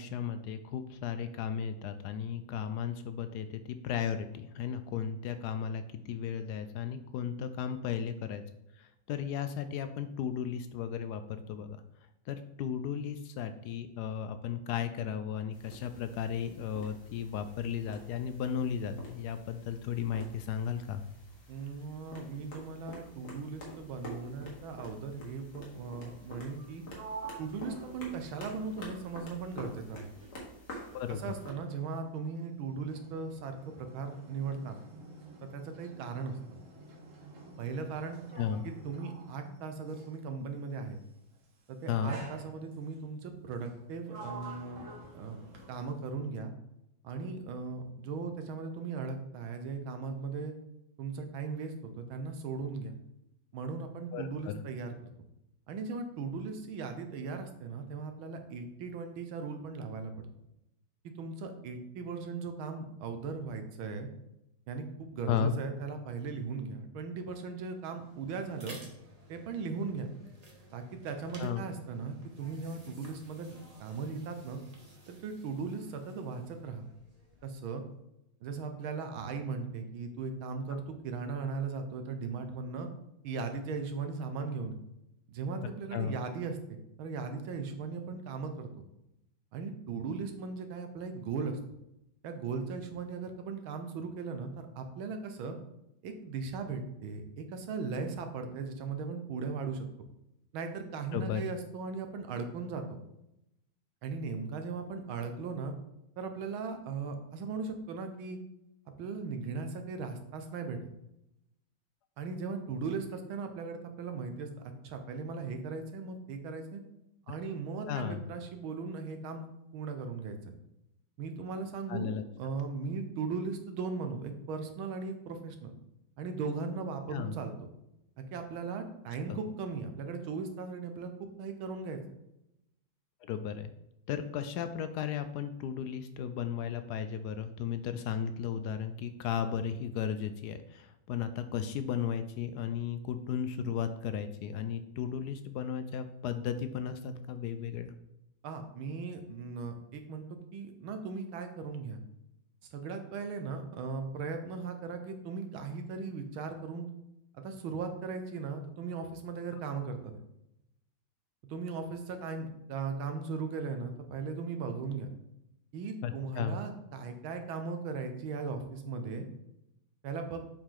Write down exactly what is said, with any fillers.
आयुष्यामध्ये खूप सारे कामे येतात आणि कामांसोबत येते ती प्रायोरिटी आहे ना, कोणत्या कामाला किती वेळ द्यायचा आणि कोणतं काम पहिले करायचं. तर यासाठी आपण टू डू लिस्ट वगैरे वापरतो बघा. तर टू डू लिस्टसाठी अ, आपण काय करावं आणि कशाप्रकारे अ, ती वापरली जाते आणि बनवली जाते याबद्दल थोडी माहिती सांगाल का? अ, मी तुम्हाला टू डू लिस्ट बनवण्याच्या अगोदर हे प अ, म्हणेन की टू डू लिस्ट आपण कशाला बनवतो हे समजणं पण गरजेचं आहे. कसं बरोबर. असतं ना, जेव्हा तुम्ही टू डू लिस्ट सारखं प्रकार निवडता, तर त्याचं काही कारण असतं. पहिलं कारण, हां, की तुम्ही आठ तास अगर तुम्ही कंपनीमध्ये आहे, तर ते आठ हां. तासामध्ये तुम्ही तुमचं प्रोडक्टिव्ह अ, अ, कामं करून घ्या आणि अ, जो त्याच्यामध्ये तुम्ही अडकताय, जे कामामध्ये तुमचा टाईम वेस्ट होतो, त्यांना सोडून घ्या. म्हणून आपण टू डू लिस्ट बरोबर. तयार करतो. आणि जेव्हा टू डू लिस्टची यादी तयार असते ना, तेव्हा आपल्याला ऐंशी वीस चा रूल पण लावायला पडतो, की तुमचं ऐंशी टक्के जो काम अवधार व्हायचंय, यानी खूप हां, गरजेचं आहे, त्याला पहिले लिहून घ्या. वीस टक्के जे काम उद्या झालं, ते पण लिहून घ्या. ताकी त्याच्यामध्ये हां. काय असतं ना, की तुम्ही जेव्हा टू डू लिस्टमध्ये कामं लिहितात ना, तर ते टू डू लिस्ट सतत वाचत राहा. कसं? जसं आपल्याला आई म्हणते, की "तू एक काम कर, तू किराणा आणायला जातोय, तर डी-मार्टमधनं ती यादीच्या हिशोबाने सामान घेऊन ये." जेव्हा ती अच्छा. आपल्याकडे यादी असते, तर यादीच्या हिशोबाने आपण कामं करतो. आणि टू डू लिस्ट म्हणजे काय, आपला एक गोल असतो. त्या गोलच्या हिशोबाने अगर आपण काम सुरू केलं ना, तर आपल्याला कसं एक दिशा भेटते, एक असं लय सापडते, ज्याच्यामध्ये आपण पुढे वाढू शकतो. नाहीतर काही ना काही बरोबर. असतो आणि आपण अडकून जातो. आणि नेमका जेव्हा आपण अडकलो ना, तर आपल्याला अ, असं म्हणू शकतो ना, की आपल्याला निघण्याचा काही रास्ताच नाही भेटत. आणि जेव्हा टू डू लिस्ट असते ना आपल्याकडे, तर आपल्याला माहिती असतं, अच्छा पहिले मला हे करायचंय, मग ते करायचंय आणि मग त्या हां, मित्राशी बोलून हे काम पूर्ण करून घ्यायचंय. मी तुम्हाला सांगू, आलं अ, लक्षात. मी टू डू लिस्ट दोन बनवतो. एक पर्सनल आणि एक प्रोफेशनल आणि दोघांना वापरून हां, चालतो. का की आपल्याला टाईम मस्त. खूप कमी आहे. आपल्याकडे चोवीस तास आणि आपल्याला खूप काही करून घ्यायचंय. बरोबर आहे. तर कशाप्रकारे आपण टू डू लिस्ट बनवायला पाहिजे बरं? तुम्ही तर सांगितलं उदाहरण, की का बरं ही गरजेची आहे. पण आता कशी बनवायची आणि कुठून सुरुवात करायची आणि टू डू लिस्ट बनवायच्या पद्धती पण असतात का वेगवेगळ्या? हां, मी न एक म्हणतो, की ना तुम्ही काय करून घ्या. सगळ्यात पहिले ना अ, प्रयत्न हा करा, की तुम्ही काहीतरी विचार करून आता सुरुवात करायची ना, तर तुम्ही ऑफिसमध्ये जर कामं करतात आहे. तर तुम्ही ऑफिसचं टाईम का काम सुरू केलंय ना, तर पहिले तुम्ही बघून घ्या, की अच्छा. तुम्हाला काय-काय कामं करायची आज ऑफिसमध्ये. त्याला बघ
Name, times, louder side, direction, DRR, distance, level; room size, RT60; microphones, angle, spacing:
voice 1, 0.0-8.4 8.8-11.8 12.3-21.0 30.9-31.3 38.4-38.6 41.9-42.2 54.1-54.6 65.3-65.6 71.4-71.6 80.7-80.8 85.9-86.2 101.1-101.5 117.9-118.2 121.9-122.2 127.1-127.4 129.3-129.4 133.3-133.7 134.1-147.9 166.0-166.6, left 8 dB, 75° left, 10 dB, 0.9 m, -35 dB
sound 1, 15.5-31.5, equal, 55° left, 2.1 m, -49 dB
voice 2, 21.5-26.8 27.4-30.1 31.1-34.8 35.4-36.4 37.6-38.2 38.6-41.0 41.7-44.9 45.1-45.4 45.7-46.5 47.0-50.5 51.0-52.9 53.5-55.1 55.7-60.3 61.0-64.1 64.7-68.8 69.3-70.1 70.7-73.5 73.8-74.6 75.1-76.8 77.4-77.8 78.4-82.9 83.2-84.8 85.3-88.7 89.5-91.6 92.2-95.6 96.0-99.9 100.5-103.0 104.0-105.7 106.2-108.4 109.0-110.8 112.2-114.5 114.8-116.8 117.3-119.4 119.7-120.5 121.2-125.7 126.2-127.5 128.2-132.0 148.4-152.0 152.7-156.9 157.3-160.2 161.5-165.1 165.7-169.3 170.0-170.4, right 4 dB, 85° right, 6 dB, 1.7 m, -38 dB
Sliding door, 26.6-29.8 30.1-40.3 41.1-41.5 42.1-43.0 43.6-46.1, right 3 dB, 45° right, 1.3 m, -49 dB
sound 2, 67.8-77.7, right 1 dB, 25° right, 1.0 m, -55 dB
7.2 x 4.9 x 3.8 m, 0.84 s
omnidirectional pair, 2.2 m